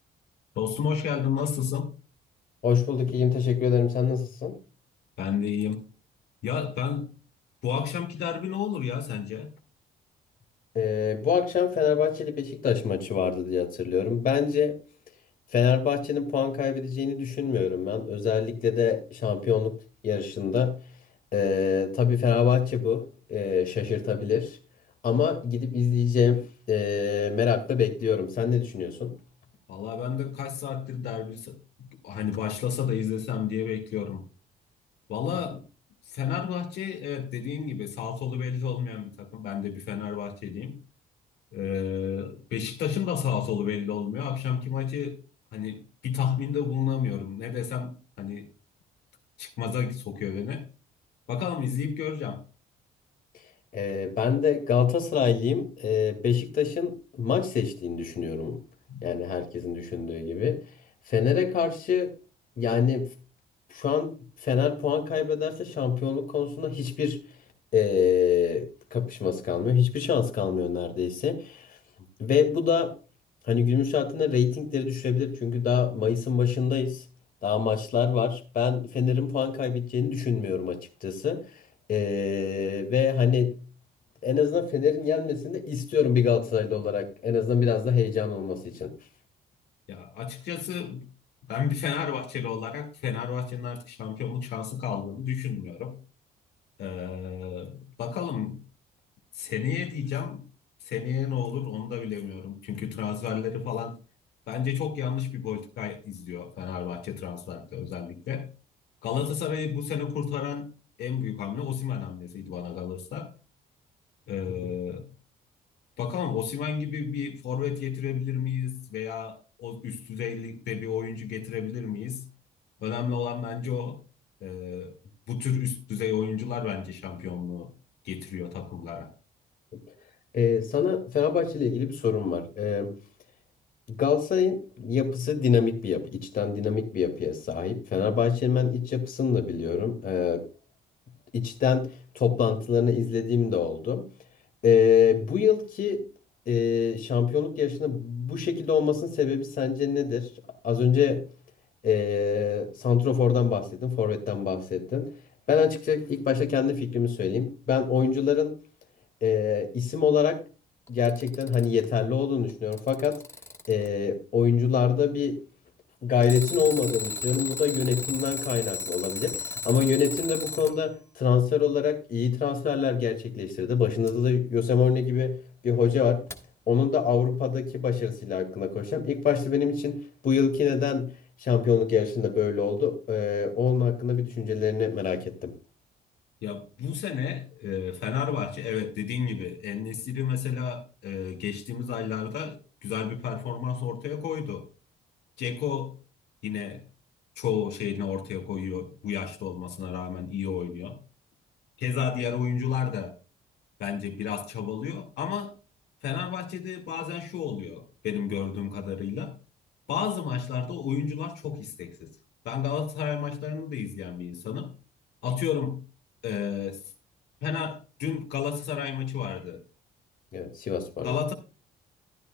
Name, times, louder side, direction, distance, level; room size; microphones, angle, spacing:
voice 1, 0.6-2.0 5.2-5.9 6.4-7.1 7.6-9.5 29.7-34.3 35.1-35.6 36.1-40.8 41.5-45.2 45.5-48.5 49.4-50.7 51.3-52.4 58.9-59.0 89.9-91.1 91.5-96.0 96.8-98.6 99.3-100.4 100.8-104.0 104.5-108.5 109.0-110.7 111.0-113.3 114.3-115.1 116.0-122.3 122.8-124.0 124.4-125.0 125.3-127.7 128.0-129.1 186.4-194.7 195.4-196.0 196.4-196.9 197.4-201.0 201.8-203.2 203.8-205.5 206.0-209.4 209.9-212.1 212.4-214.7 215.2-215.8 216.2-216.8 217.4-219.6 221.0-221.3, left 8 dB, 80° left, 2.1 m, -31 dB
voice 2, 2.6-4.6 10.7-14.8 15.5-19.8 20.0-20.8 21.3-24.6 25.0-29.2 53.7-58.6 59.0-60.6 61.1-62.1 62.6-63.1 63.7-64.1 64.4-67.2 67.7-71.8 72.2-72.9 73.5-77.0 77.4-81.6 81.9-83.5 84.2-88.9 129.7-129.8 130.3-132.9 134.0-140.5 141.3-144.1 144.6-146.1 146.5-150.3 150.6-151.3 151.8-155.1 155.5-158.5 159.2-160.4 160.9-163.2 163.7-165.4 166.0-175.4 175.6-176.2 176.7-181.1 181.4-185.5 220.3-221.2, left 7 dB, 55° left, 2.0 m, -25 dB
Alarm, 160.9-161.9 162.5-163.9 166.2-170.8 174.1-174.2 176.3-176.4, left 4 dB, 15° left, 1.4 m, -34 dB
14.0 x 9.7 x 2.2 m
cardioid pair, 90°, 17 cm